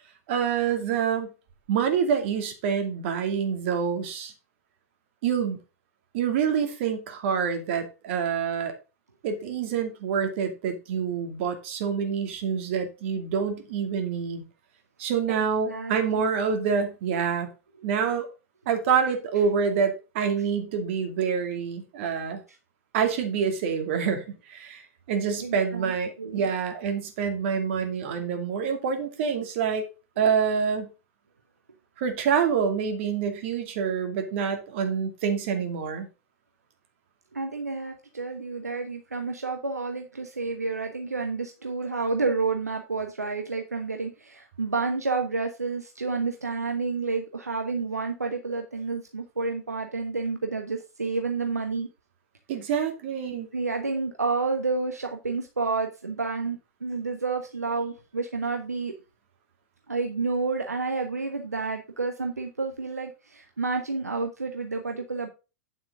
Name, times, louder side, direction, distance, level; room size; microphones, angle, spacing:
voice 1, 0.3-1.3 1.7-4.3 5.2-5.6 6.1-8.7 9.2-14.4 15.0-17.5 17.8-18.3 18.7-22.4 22.9-24.8 25.1-29.9 30.2-30.9 32.0-36.1 52.5-53.5, right 6 dB, 50° right, 2.6 m, -27 dB
voice 2, 25.4-25.9 26.2-26.5 30.2-30.4 37.3-51.9 53.5-58.9 59.9-65.3, right 4 dB, 80° right, 1.2 m, -30 dB
9.4 x 7.3 x 3.9 m
figure-of-eight pair, 95°, 9 cm